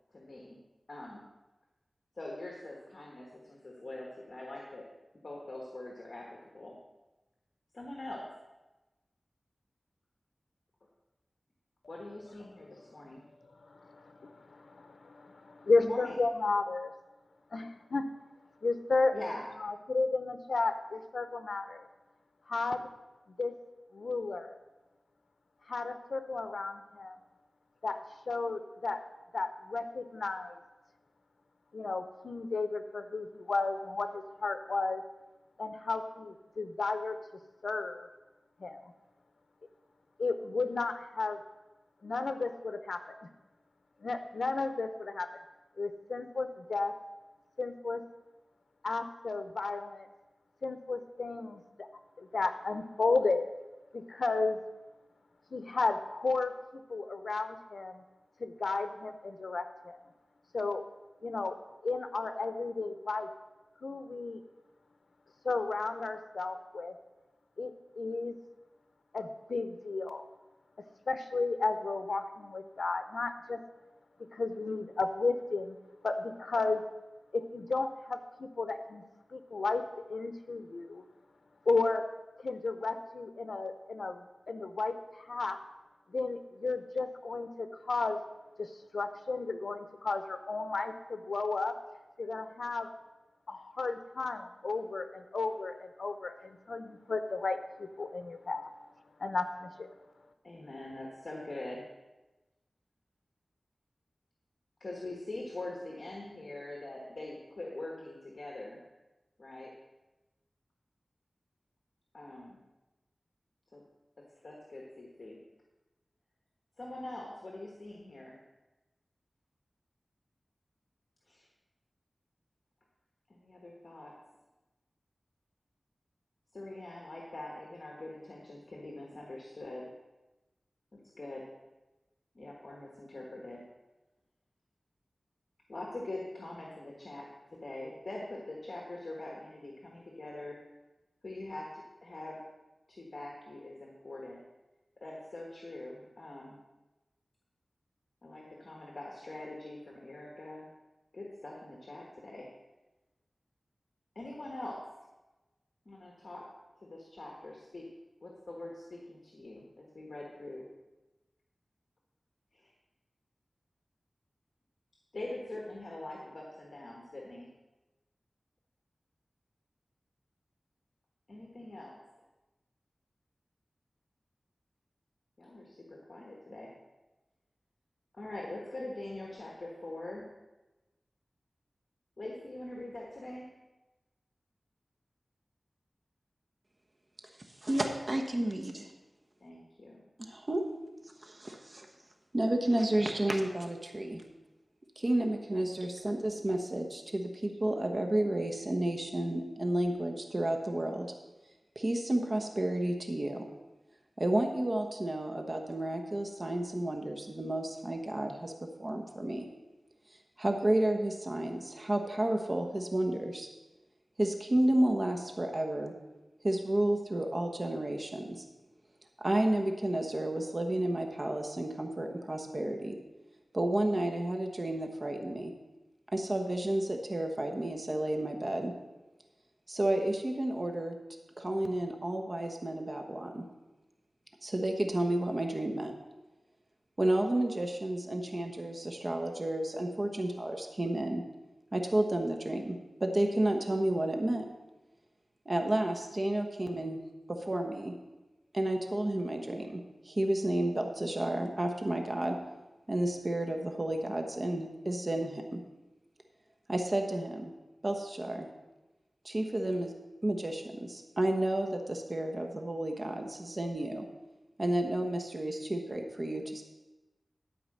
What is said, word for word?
to me. Um, so yours says kindness, this one says loyalty, but I like that both those words are applicable. Someone else. What are you seeing here this morning? Your circle matters. Your circle, yeah. I put it in the chat, your circle matters. Had this ruler had a circle around him that showed, that, that recognized, you know, King David for who he was and what his heart was and how he desired to serve him, it would not have, none of this would have happened. None of this would have happened. It was senseless death, senseless acts of violence, senseless things that, that unfolded because he had poor people around him to guide him and direct him. So, you know, in our everyday life, who we surround ourselves with, it is a big deal, especially as we're walking with God. Not just because we need uplifting, but because if you don't have people that can speak life into you or can direct you in a in a in the right path, then you're just going to cause destruction. You're going to cause your own life to blow up. You're going to have a hard time over and over and over until you put the right people in your path. And that's the shit. Amen. That's so good. Because we see towards the end here that they quit working together, right? Um, so that's that's good, C C. Someone else, what are you seeing here? Any other thoughts? Serena, I like that. Even our good intentions can be misunderstood. That's good. Yep, or misinterpreted. Lots of good comments in the chat today. Deb put the chapters are about unity, coming together. Who you have to have to back you is important. That's so true. Um, I like the comment about strategy from Erica. Good stuff in the chat today. Anyone else want to talk to this chapter? Speak. What's the Lord speaking to you as we read through? David certainly had a life of ups and downs, didn't he? Anything else? Y'all are super quiet today. All right, let's go to Daniel chapter four. Lacey, you want to read that today? Yeah, I can read. Thank you. Uh-huh. Nebuchadnezzar's dream about a tree. King Nebuchadnezzar sent this message to the people of every race and nation and language throughout the world. Peace and prosperity to you. I want you all to know about the miraculous signs and wonders that the Most High God has performed for me. How great are his signs, how powerful his wonders. His kingdom will last forever, his rule through all generations. I, Nebuchadnezzar, was living in my palace in comfort and prosperity. But one night I had a dream that frightened me. I saw visions that terrified me as I lay in my bed. So I issued an order calling in all wise men of Babylon, so they could tell me what my dream meant. When all the magicians, enchanters, astrologers, and fortune tellers came in, I told them the dream, but they could not tell me what it meant. At last, Daniel came in before me, and I told him my dream. He was named Belteshazzar, after my God, and the spirit of the holy gods in, is in him. I said to him, Belteshazzar, chief of the magicians, I know that the spirit of the holy gods is in you, and that no mystery is too great for you to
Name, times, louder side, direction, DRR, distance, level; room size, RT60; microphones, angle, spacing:
voice 1, 0.1-0.6 0.9-1.2 2.2-4.9 5.2-6.7 7.7-8.3 11.9-13.2 15.8-16.2 19.1-19.4 100.4-101.9 104.8-108.8 109.4-109.7 112.1-112.6 113.7-113.8 114.2-115.4 116.8-118.4 121.3-121.5 123.3-124.2 126.5-129.9 130.9-131.5 132.3-133.6 135.7-140.6 141.2-142.4 142.9-144.4 145.0-146.6 148.2-150.7 151.1-152.5 154.1-154.9 155.8-156.5 156.8-157.9 158.2-160.7 162.5-162.7 165.1-167.5 171.3-172.0 175.4-176.7 178.1-180.3 182.2-183.5 189.4-190.0, left 2 dB, 55° left, -1 dB, 1.4 m, -43 dB
voice 2, 13.7-16.9 17.5-18.1 18.6-19.1 19.6-21.8 22.5-22.9 23.4-23.6 23.9-24.6 25.7-27.2 27.8-29.1 29.3-30.6 31.7-35.0 35.6-37.2 37.6-38.1 38.6-38.8 40.2-41.4 42.0-43.2 44.0-45.3 45.8-46.9 47.6-48.0 48.8-50.1 50.6-51.9 52.2-53.5 53.9-54.6 55.5-58.0 58.4-60.0 60.5-60.9 61.2-61.6 61.8-63.3 63.8-64.4 65.4-66.9 67.6-68.4 69.1-70.2 71.1-73.6 74.3-75.8 76.0-76.8 77.3-79.0 79.3-81.0 81.7-82.1 82.4-85.6 86.1-88.2 88.6-91.8 92.2-92.9 93.5-98.7 99.2-99.9, left 3 dB, 90° left, 9 dB, 0.7 m, -33 dB
voice 3, 187.6-188.9 190.2-190.6 191.2-191.9 192.3-194.2 195.0-201.1 201.8-203.4 204.2-208.5 208.8-209.5 210.4-213.5 214.2-215.9 216.4-218.4 219.2-223.0 223.5-225.5 226.1-228.7 229.7-231.0 231.4-233.4 234.4-235.9 237.0-241.2 241.7-244.5 245.5-247.0 247.3-247.9 248.5-252.4 252.9-255.6 256.7-257.5 257.8-258.5 259.2-259.9 260.2-264.1 264.6-266.6, right 1 dB, 40° right, 3 dB, 1.1 m, -31 dB
12.0 x 4.9 x 6.5 m, 1.1 s
wide cardioid pair, 85°, 0 cm